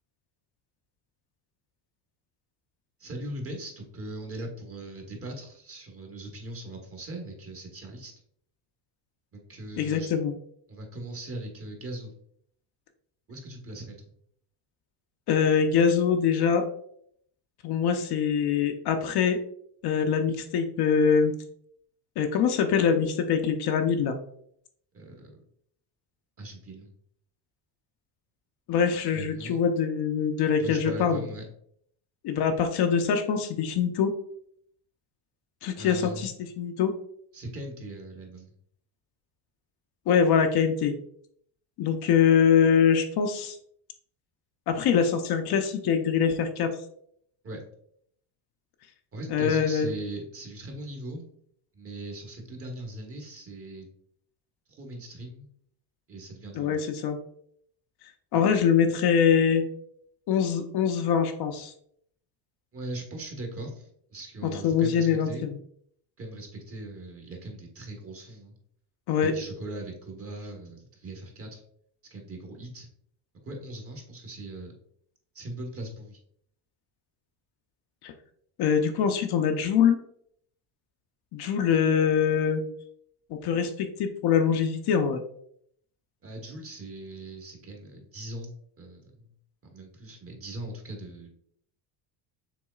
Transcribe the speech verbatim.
Salut Rubens, donc euh, on est là pour euh, débattre sur euh, nos opinions sur le rap français avec euh, cette tier list. Donc euh, je- Exactement. on va commencer avec euh, Gazo. Où est-ce que tu le placerais toi? Euh, Gazo, déjà, pour moi, c'est après euh, la mixtape. Euh, euh, comment ça s'appelle la mixtape avec les pyramides là? Euh, Ah, j'ai oublié le nom. Bref, J'ai je, oublié je- le tu nom. vois de, de Je, laquelle je je vois parle. l'album, ouais. Et ben à partir de ça, je pense qu'il est finito. Tout ce qui a sorti, Ah, c'était finito. c'est K M T euh, l'album. Ouais, voilà, K M T. Donc, euh, je pense. Après, il a sorti un classique avec Drill F R quatre. Ouais. En fait, Gazo, Euh, c'est c'est du très bon niveau, mais sur ces deux dernières années, c'est trop mainstream et ça devient ouais, ennuyeux. c'est ça. En vrai, je le mettrais onze onze vingt, je pense. Ouais, je pense que je suis d'accord, parce qu'il Entre faut quand même onzième et respecter, vingtième. quand même respecter, euh, il a quand même des très gros sons, hein. Ouais. Petit Chocolat avec Koba, euh, Drill F R quatre, c'est quand même des gros hits. Donc ouais, onze vingt, je pense que c'est euh, c'est une bonne place pour lui. Euh, du coup, ensuite, on a Jul. Jul, euh, on peut respecter pour la longévité en vrai. Ah, Jul, c'est c'est quand même euh, dix ans, euh, enfin, même plus, mais dix ans en tout cas de,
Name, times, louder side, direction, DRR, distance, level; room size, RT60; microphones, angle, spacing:
voice 1, 3.0-8.1 9.3-10.1 10.7-12.1 13.3-13.9 24.9-25.4 26.4-26.9 29.1-29.6 30.6-31.4 35.8-36.3 37.3-38.5 47.4-47.6 49.1-51.2 51.7-53.9 54.7-55.5 56.1-56.8 62.7-65.4 66.2-68.5 69.2-71.6 72.1-72.9 73.4-74.7 75.3-76.2 86.2-89.3 89.6-91.3, right 1 dB, 30° right, 1 dB, 1.2 m, -40 dB
voice 2, 9.8-10.3 15.3-16.6 17.6-19.4 19.8-21.3 22.2-24.2 28.7-31.2 32.2-34.1 35.6-36.9 40.1-40.9 41.8-43.6 44.7-46.7 49.3-49.9 56.6-57.2 58.3-59.6 60.3-61.7 64.4-65.6 69.1-69.3 78.0-78.1 78.6-80.0 81.3-82.6 83.3-85.2, left 7 dB, 55° left, 6 dB, 0.6 m, -24 dB
6.1 x 3.6 x 2.3 m, 0.66 s
cardioid pair, 130°, 48 cm